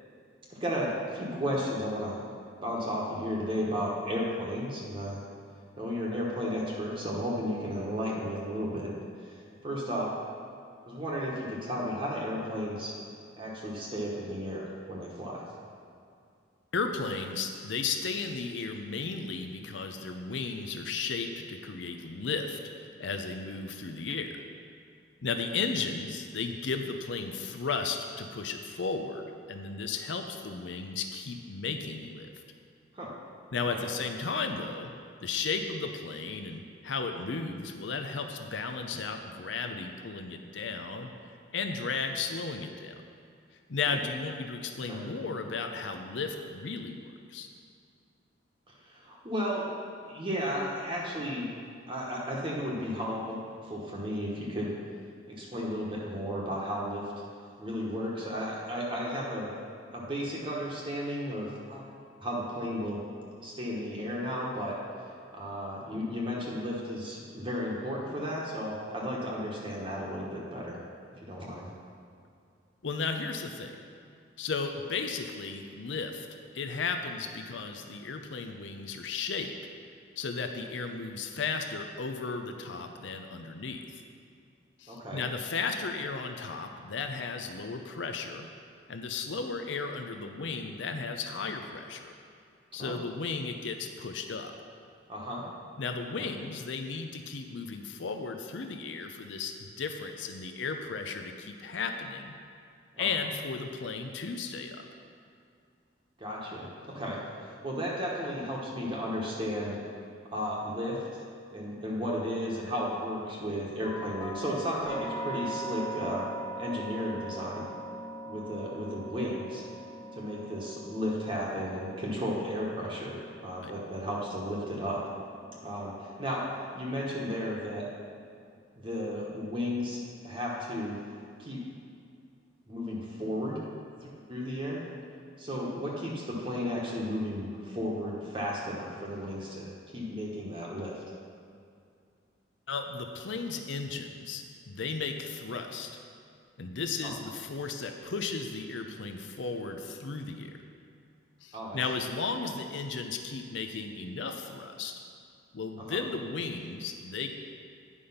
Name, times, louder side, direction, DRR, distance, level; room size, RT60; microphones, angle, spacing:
voice 1, 0.5-2.2 2.6-5.2 5.8-8.9 9.2-10.1 10.9-12.9 13.4-15.4 32.9-33.1 33.7-33.8 43.9-44.0 44.9-45.0 48.7-49.6 50.1-51.5 51.9-54.7 55.3-57.0 57.6-59.5 59.9-61.9 62.2-63.0 63.4-64.7 65.3-70.8 71.2-71.7 84.9-85.2 92.8-93.0 95.1-95.5 96.1-96.3 103.0-103.1 106.2-107.2 107.6-109.8 110.3-111.2 111.5-116.3 116.6-117.6 118.2-119.6 120.1-125.0 125.6-126.4 126.7-127.8 128.7-131.0 131.4-131.6 132.7-133.6 134.0-134.8 135.4-141.0 147.0-147.1 151.5-151.8 155.8-156.0, equal, 30° right, -4 dB, 1.1 m, -34 dB
voice 2, 16.7-24.4 25.2-32.3 33.5-34.9 35.2-41.1 41.5-42.9 43.7-47.5 72.8-73.8 74.4-76.3 76.5-79.5 80.2-84.0 84.8-88.5 88.9-92.1 92.7-94.5 95.8-102.3 103.0-104.9 123.6-123.7 142.7-146.0 146.6-150.5 151.4-154.9 155.5-157.3, left 4 dB, 75° left, 5 dB, 0.6 m, -35 dB
sound 1, 113.8-127.7, right 1 dB, 20° left, 0.8 m, -42 dB
9.7 x 5.1 x 5.6 m, 2.3 s
head